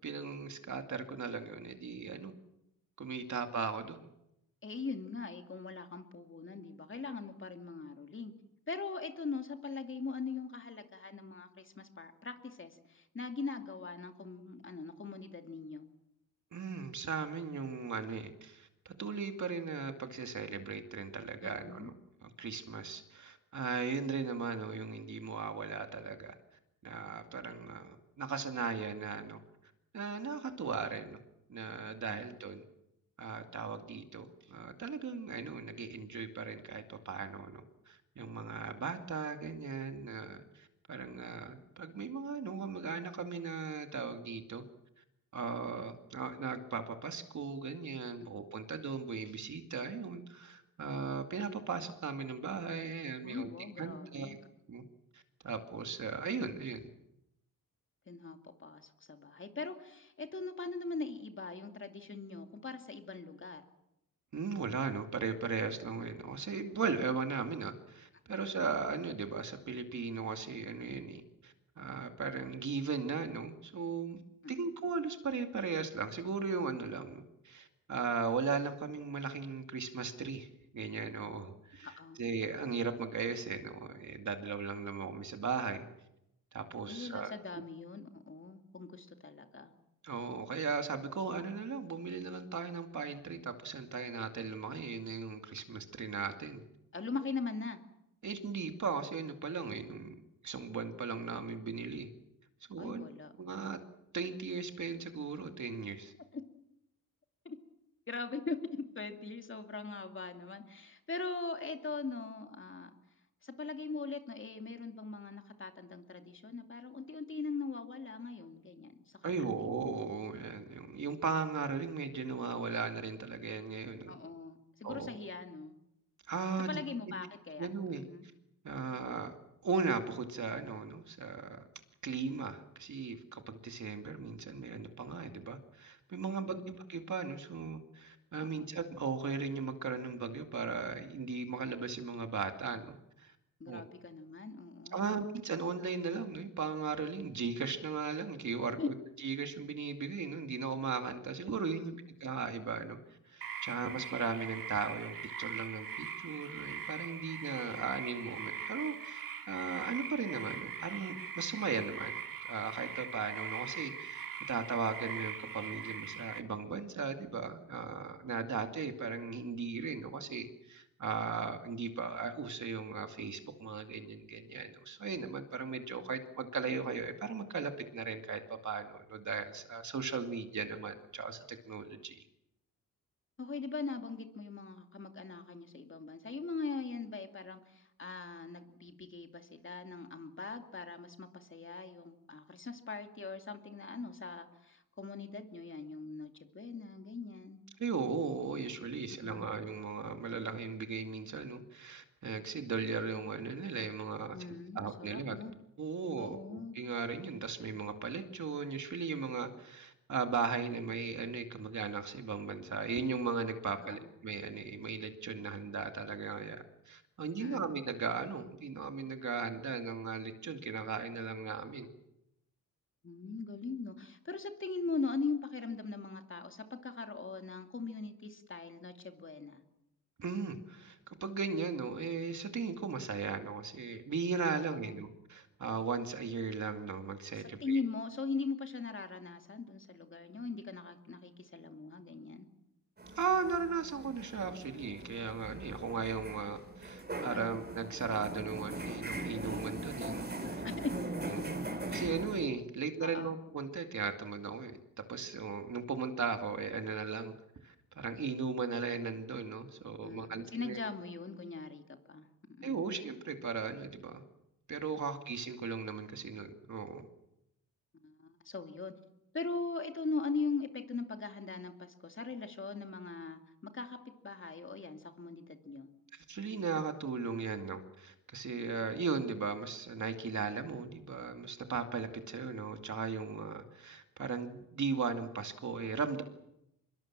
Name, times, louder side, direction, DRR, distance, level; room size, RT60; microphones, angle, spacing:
voice 1, 0.0-2.4 3.0-4.0 16.5-21.9 22.2-26.4 26.8-29.4 29.9-31.2 31.5-32.6 33.2-44.6 45.3-53.5 53.8-54.4 54.7-54.8 55.1-56.8 64.3-74.2 74.5-85.9 86.5-87.3 90.0-96.6 98.2-100.1 100.4-102.1 102.7-103.1 103.4-103.8 104.1-106.1 119.2-124.1 124.8-125.1 126.3-126.7 127.6-128.0 128.6-129.3 129.6-131.6 132.0-143.3 143.7-143.8 144.9-148.8 149.2-151.9 152.2-153.0 153.3-162.2 162.4-182.2 197.8-204.4 204.7-205.4 205.8-221.9 230.2-237.8 243.1-250.6 251.3-254.7 255.1-257.3 257.6-260.8 262.6-264.2 264.7-267.1 276.1-286.2, right 5 dB, 55° right, 7 dB, 2.4 m, -37 dB
voice 2, 4.6-8.3 8.7-15.9 21.4-21.9 32.1-32.2 48.2-48.3 53.2-54.4 58.1-63.6 74.4-74.5 81.8-82.2 86.9-89.7 96.9-97.8 102.8-103.3 106.3-106.4 107.4-107.6 108.1-112.9 113.4-119.5 124.1-125.7 126.7-128.3 136.5-136.7 138.4-138.7 143.6-145.1 148.8-148.9 151.8-152.0 183.4-197.6 199.2-199.5 204.3-204.8 205.1-205.5 206.2-206.7 213.8-214.1 217.4-217.7 223.0-229.6 234.5-235.0 237.4-242.5 247.3-247.6 250.6-250.9 253.0-253.3 260.0-261.8 262.1-262.3 262.6-262.9 267.9-268.9 269.3-274.0 274.2-275.9, left 4 dB, 35° left, 6 dB, 2.5 m, -41 dB
sound 1, 153.4-166.4, right 8 dB, 70° right, 2.1 m, -42 dB
sound 2, 243.0-252.5, right 1 dB, 30° right, 4.4 m, -41 dB
24.5 x 22.5 x 7.5 m, 0.83 s
wide cardioid pair, 115°, 35 cm